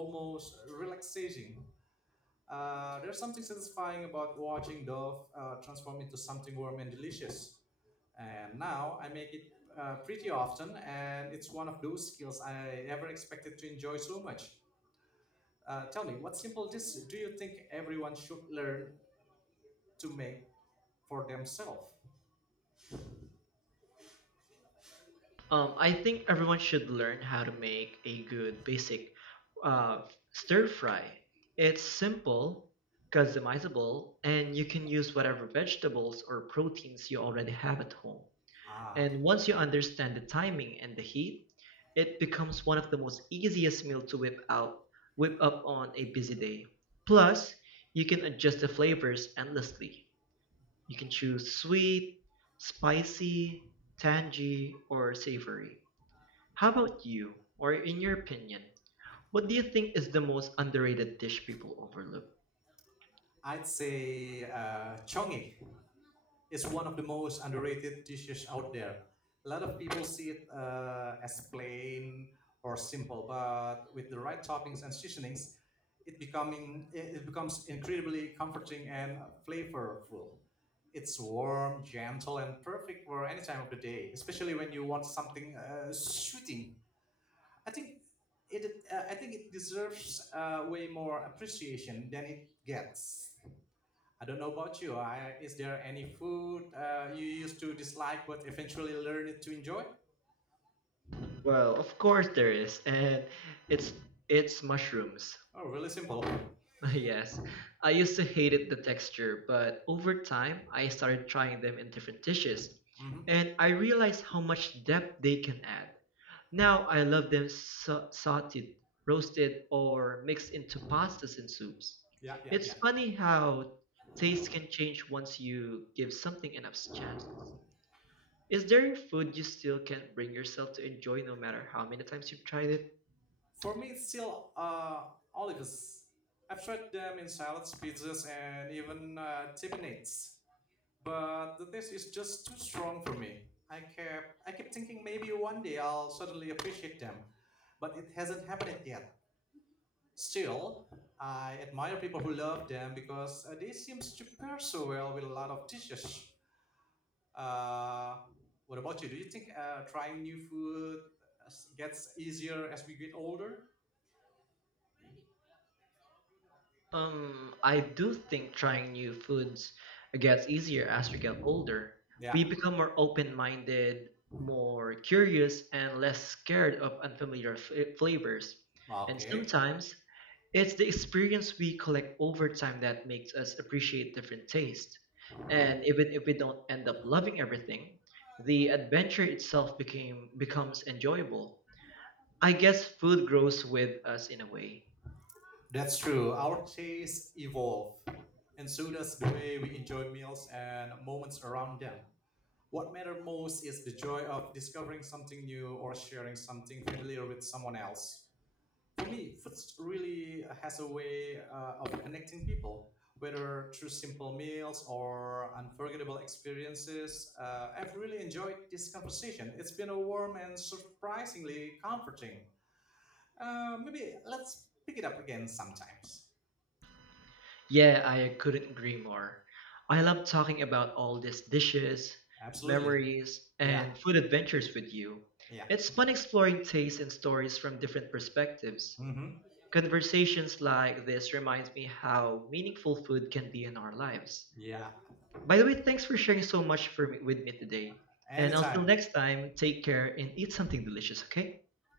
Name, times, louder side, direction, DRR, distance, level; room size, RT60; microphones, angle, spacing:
voice 1, 0.0-1.6 2.5-7.5 8.1-14.5 15.6-19.1 20.0-20.6 21.1-22.0 22.8-23.3 23.9-24.2 24.5-25.3 28.5-28.6 30.4-30.5 38.6-39.1 41.8-41.9 51.0-51.1 56.1-56.3 63.4-69.0 69.4-72.3 72.6-75.5 76.3-80.3 80.9-82.8 83.1-86.7 87.4-87.9 88.5-92.4 92.7-93.5 94.2-99.9 101.0-101.5 103.7-104.0 105.5-107.5 108.5-108.6 112.5-112.6 113.0-113.2 120.5-121.1 122.2-122.7 124.0-124.6 126.8-127.6 127.9-128.3 133.6-136.0 136.4-140.3 141.0-143.4 143.7-147.2 147.5-149.0 150.2-156.2 157.3-158.2 158.7-161.0 161.4-163.6 165.0-165.2 166.0-166.2 166.4-166.6 170.8-171.7 172.2-172.4 174.3-174.5 178.9-179.4 185.3-185.7 187.0-187.1 188.2-188.7 191.8-192.1 195.0-198.1 198.5-202.0 202.7-208.2 209.0-212.8 213.2-222.4 222.9-224.6 224.9-226.2 232.4-232.9 233.6-233.9 235.5-235.7 239.0-239.8 244.5-245.5 247.9-248.0 248.3-248.9, equal, 5° right, -1 dB, 4.1 m, -42 dB
voice 2, 25.5-30.0 30.3-31.1 31.6-32.6 33.1-38.2 38.5-41.3 42.0-44.7 45.2-46.6 47.1-49.9 50.9-52.0 52.6-53.6 54.0-55.7 56.6-57.3 57.6-58.7 59.0-62.2 101.4-103.9 104.3-105.4 106.8-112.7 113.0-115.9 116.3-118.6 119.1-121.9 122.5-123.6 124.2-127.2 128.5-132.8 166.9-171.9 172.3-174.0 174.4-178.5 179.1-184.9 185.2-187.9 188.4-191.5 191.9-192.1 192.4-194.8 227.4-232.2 232.6-238.9 239.7-244.4 245.4-247.9 248.4-251.5, right 3 dB, 80° right, 10 dB, 1.2 m, -31 dB
22.0 x 14.5 x 2.9 m, 0.33 s
head